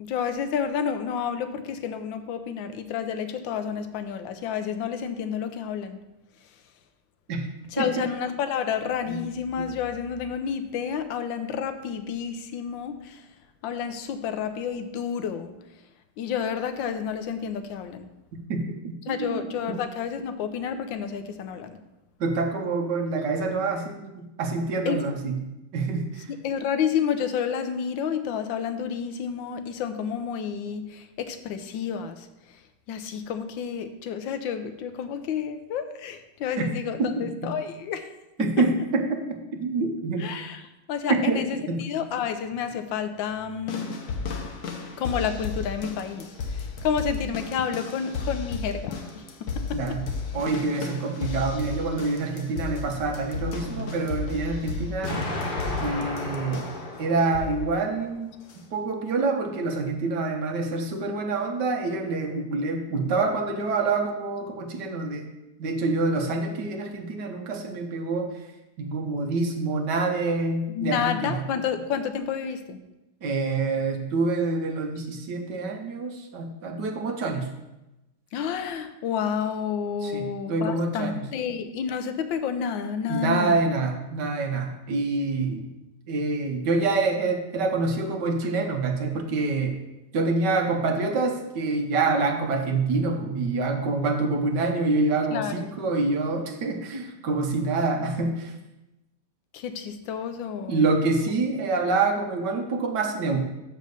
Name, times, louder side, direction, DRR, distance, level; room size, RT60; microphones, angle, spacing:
voice 1, 0.0-6.0 7.7-13.2 13.6-15.5 16.2-18.1 19.0-21.7 24.8-25.0 26.3-32.3 32.9-38.1 38.4-38.7 40.2-40.6 40.9-43.9 45.0-50.0 70.7-72.8 78.3-83.6 95.3-95.8 99.5-100.9, left 7 dB, 85° left, 9 dB, 1.4 m, -30 dB
voice 2, 7.8-8.1 9.1-9.2 18.5-19.4 19.7-19.8 22.2-25.4 25.7-26.3 36.6-36.7 37.0-37.3 38.4-40.3 41.1-41.8 49.7-50.0 50.3-55.2 55.8-56.7 57.0-58.3 58.7-65.3 65.6-68.3 68.8-71.4 73.2-77.5 80.0-81.2 83.1-85.7 86.1-89.8 90.1-98.5 100.7-103.4, right 3 dB, 70° right, 4 dB, 1.4 m, -26 dB
sound 1, 43.7-56.9 57.3-57.7 58.5-58.6, left 4 dB, 55° left, 1.1 m, -34 dB
Explosion, 55.0-58.0, left 2 dB, 30° left, 1.2 m, -33 dB
6.6 x 5.2 x 6.7 m, 0.96 s
omnidirectional pair, 2.0 m